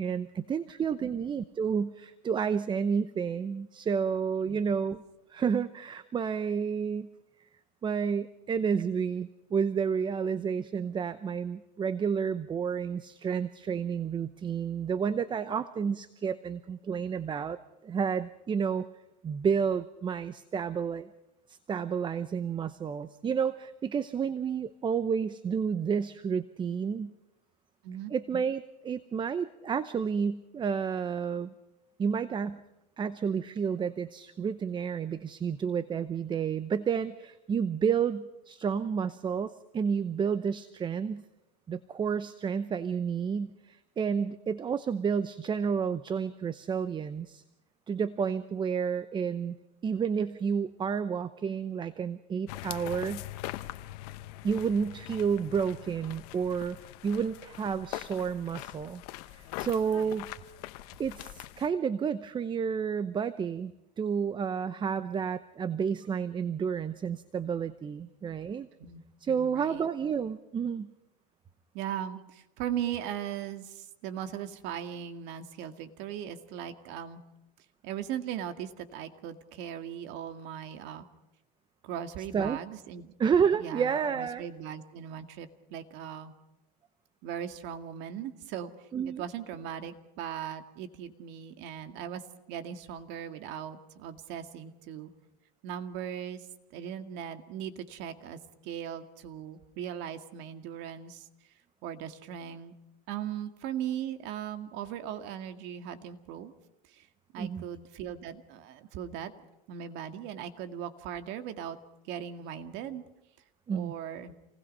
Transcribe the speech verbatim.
and I didn't feel the need to to ice anything. So you know, my my N S V was the realization that my regular boring strength training routine, the one that I often skip and complain about, had, you know, built my stabili- stabilizing muscles. You know, because when we always do this routine, Mhm. it might it might actually uh, you might have actually feel that it's routinary because you do it every day, but then you build strong muscles and you build the strength, the core strength that you need, and it also builds general joint resilience to the point where in even if you are walking like an eight hour, you wouldn't feel broken or you wouldn't have sore muscle. So it's kind of good for your body to uh, have that uh, baseline endurance and stability, right? So how Right. about you? Mhm. Yeah. For me, as the most satisfying non-scale victory is like um, I recently noticed that I could carry all my uh grocery Stuff? bags in yeah Yeah. grocery bags in one trip like a very strong woman. So it Mhm. wasn't dramatic, but it hit me, and I was getting stronger without obsessing to numbers. I didn't ne- need to check a scale to realize my endurance or the strength. Um, for me, um, overall energy had improved. I Mhm. could feel that, uh, feel that on my body, and I could walk farther without getting winded Mhm. or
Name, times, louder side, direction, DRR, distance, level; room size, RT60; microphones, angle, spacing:
voice 1, 0.0-5.0 5.3-7.1 7.8-17.6 17.8-18.9 19.2-21.1 21.5-27.1 28.1-31.5 32.0-32.6 33.0-41.2 41.7-47.4 47.9-49.6 49.8-53.2 54.4-56.8 57.0-59.0 59.3-60.3 61.0-63.7 64.0-68.7 69.2-70.9 82.3-82.6 83.2-84.4 88.9-89.2 107.4-107.6 113.7-113.9, right 6 dB, 25° right, 13 dB, 0.8 m, -30 dB
sound 1, 52.5-61.7, left 16 dB, 70° left, 1.2 m, -42 dB
voice 2, 69.3-69.9 71.7-77.2 77.8-81.1 81.8-83.1 83.6-83.9 84.1-86.3 87.2-88.9 89.2-92.2 92.5-95.1 95.6-96.5 96.7-101.3 101.8-102.7 103.1-106.5 106.8-107.1 107.3-109.3 109.7-111.8 112.0-113.0 113.7-114.3, right 9 dB, 60° right, 8 dB, 2.1 m, -38 dB
28.5 x 19.5 x 5.5 m, 0.94 s
supercardioid pair, 125°, 20 cm